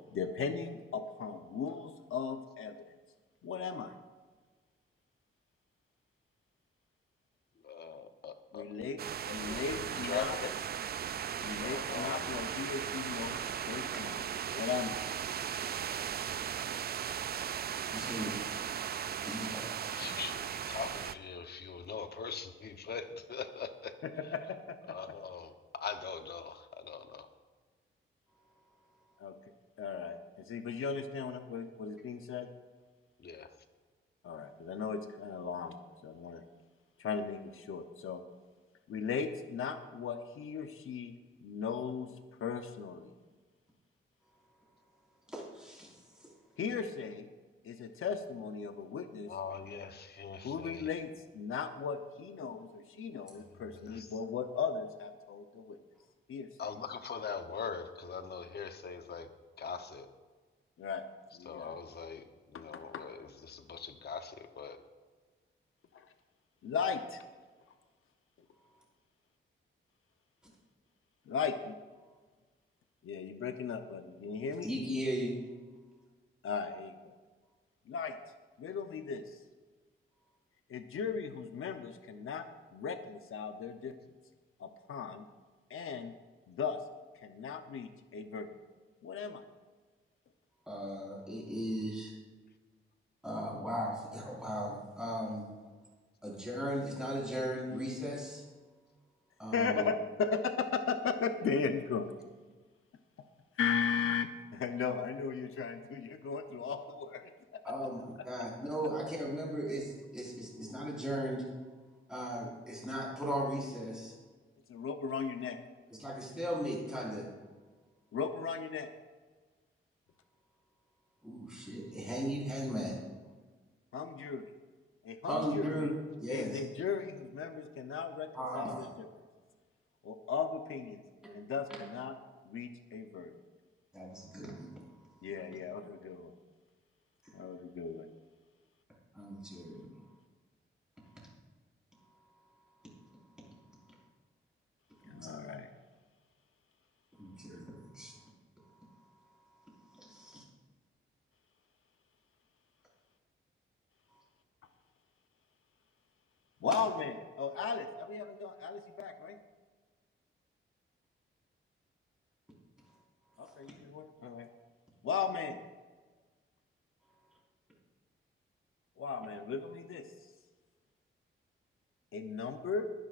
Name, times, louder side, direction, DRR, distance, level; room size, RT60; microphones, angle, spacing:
voice 1, 0.1-2.9 3.4-3.9 8.5-9.0 9.3-10.4 11.4-13.4 13.7-14.2 14.5-15.0 24.0-25.0 29.2-29.3 29.8-32.5 34.2-35.8 36.0-36.4 37.0-38.2 38.9-41.1 41.4-42.1 42.4-43.1 46.6-47.3 47.6-49.3 50.4-55.8 56.3-56.5 60.8-61.0 61.3-61.7 62.5-62.6 62.9-63.0 65.9-66.1 66.6-67.2 71.3-71.8 73.0-74.7 76.4-77.1 77.9-78.2 78.6-79.4 80.7-82.5 82.7-83.9 84.6-85.2 85.7-86.1 86.5-86.8 87.2-88.5 89.0-89.4 99.5-102.1 103.6-107.6 114.7-115.6 118.1-118.9 123.9-124.4 125.0-125.9 126.3-129.1 130.0-131.0 131.3-132.1 132.5-133.3 135.2-136.3 137.3-138.1 145.1-145.7 156.6-159.4 163.4-164.5 165.0-165.6 169.0-170.1 172.1-172.9, left 6 dB, 85° left, 7 dB, 0.8 m, -37 dB
voice 2, 7.6-8.7 9.3-10.5 10.9-11.0 11.4-12.3 19.9-23.9 24.2-24.3 24.9-27.3 33.2-33.5 49.3-50.9 53.3-54.1 56.6-59.3 59.6-60.1 61.4-64.8, left 6 dB, 50° left, 8 dB, 0.9 m, -42 dB
sound 1, 9.0-21.2, right 9 dB, 50° right, 0.4 m, -37 dB
voice 3, 17.9-18.6 19.2-19.6 45.3-46.3 74.6-75.3 90.7-92.1 93.2-95.5 96.2-98.4 99.4-99.8 107.6-111.4 112.1-114.1 116.0-117.3 121.2-122.9 125.2-125.9 126.2-126.6 128.3-128.9 131.7-131.8 133.9-134.8 139.1-140.0 145.0-145.3 147.2-148.1 149.9-150.4, equal, 5° right, -5 dB, 4.7 m, -37 dB
23.0 x 10.5 x 2.5 m, 1.3 s
wide cardioid pair, 155°, 21 cm